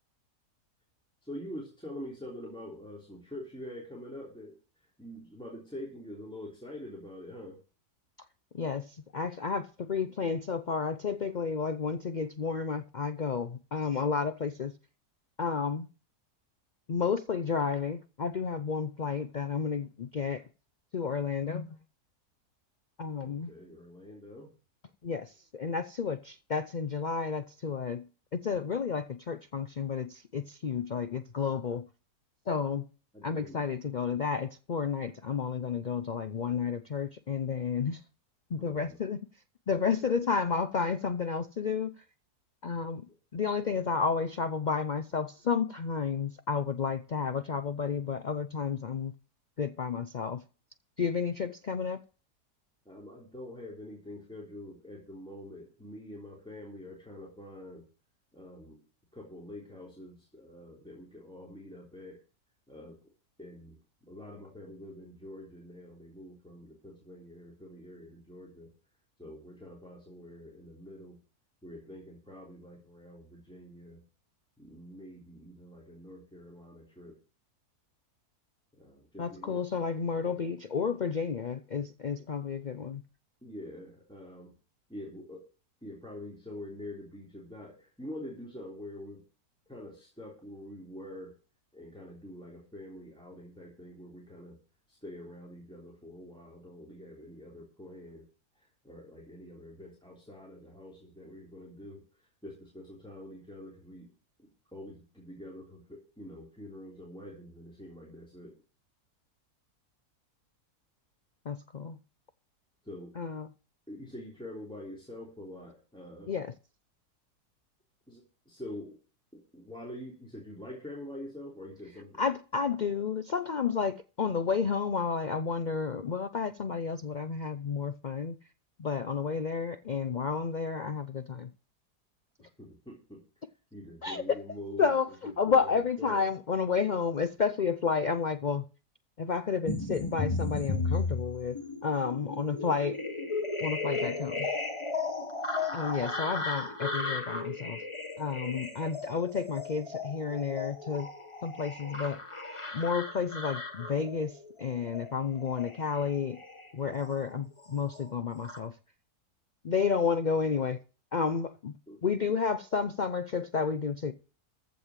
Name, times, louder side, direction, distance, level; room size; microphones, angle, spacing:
voice 1, 1.2-7.6 23.2-24.5 33.1-33.6 38.6-39.0 52.8-57.8 58.3-58.8 59.1-62.2 62.7-63.1 63.4-68.7 69.2-71.2 71.6-74.0 74.6-77.2 78.7-79.6 83.4-84.5 84.9-85.4 85.8-89.2 89.7-91.3 91.7-94.6 94.9-98.3 98.5-104.1 104.4-108.5 112.8-113.1 113.9-116.3 118.1-119.0 119.3-122.2 132.4-133.2 133.7-134.9 135.4-136.3 161.9-162.0, left 1 dB, 5° left, 3.2 m, -46 dB
voice 2, 8.5-14.7 15.4-15.9 16.9-20.4 20.9-21.7 23.0-23.5 25.0-28.0 28.3-31.9 32.5-32.9 33.2-38.0 38.5-39.3 39.7-41.9 42.6-43.1 43.3-49.1 49.6-50.4 51.0-52.0 79.2-83.0 111.5-112.0 113.2-113.5 116.3-116.5 122.2-128.3 128.8-131.5 134.0-134.4 134.8-138.6 139.2-143.0 143.6-144.5 145.7-147.8 148.2-151.1 151.4-152.2 152.7-156.4 156.7-158.7 159.6-160.8 161.1-161.7 162.0-164.1, left 6 dB, 80° left, 0.4 m, -31 dB
sound 1, 139.7-157.4 157.7-158.6, left 3 dB, 20° left, 1.5 m, -35 dB
15.0 x 5.3 x 7.4 m
omnidirectional pair, 1.7 m